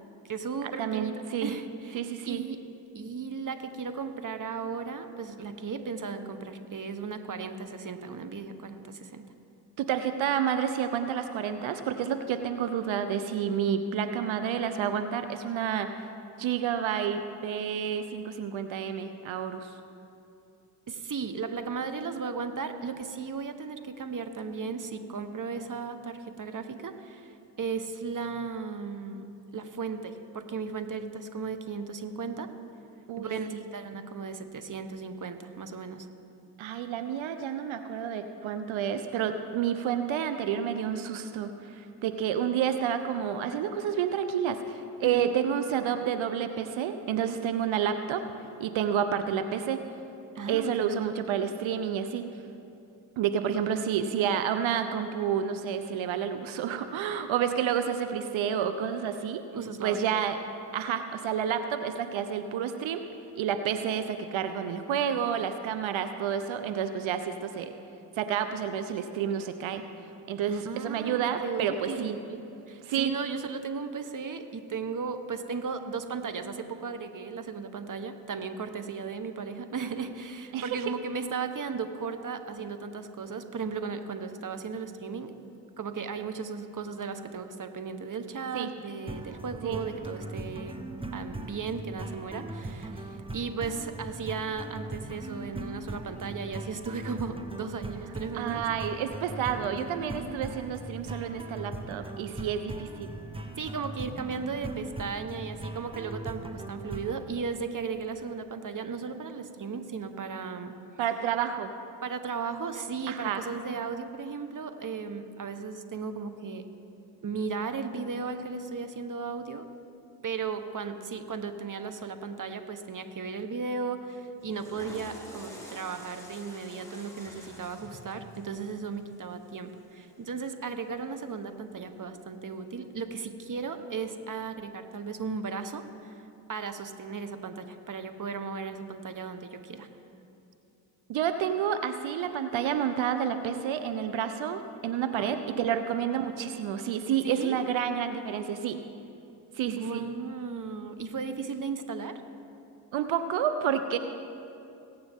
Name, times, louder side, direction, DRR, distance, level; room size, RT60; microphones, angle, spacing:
voice 1, 0.2-2.6 2.9-9.3 20.9-32.5 33.2-36.1 45.0-45.3 50.3-50.7 59.5-60.0 70.5-72.4 72.7-85.3 85.8-90.8 91.1-98.6 103.6-110.7 112.0-116.7 117.2-119.7 120.2-136.2 136.5-139.9 145.2-145.8 147.2-147.6 149.7-152.2, right 5 dB, 40° right, 9 dB, 1.2 m, -36 dB
voice 2, 0.8-1.5 1.9-2.4 9.8-15.9 16.4-19.7 33.1-33.6 36.6-48.2 48.6-49.8 50.5-52.2 53.2-59.4 59.8-60.4 60.7-63.1 63.4-67.7 68.2-69.8 70.3-72.2 72.9-73.1 80.5-81.0 88.5-88.7 89.6-89.8 98.3-103.1 111.0-111.7 113.1-113.4 141.1-148.8 149.6-150.0 152.9-154.0, right 8 dB, 65° right, 9 dB, 0.8 m, -29 dB
sound 1, 89.1-107.2, right 2 dB, 10° right, 1.2 m, -39 dB
Water / Toilet flush, 124.4-130.6, left 1 dB, 5° left, 3.4 m, -48 dB
21.5 x 8.8 x 3.6 m, 2.7 s
hypercardioid pair, 40°, 49 cm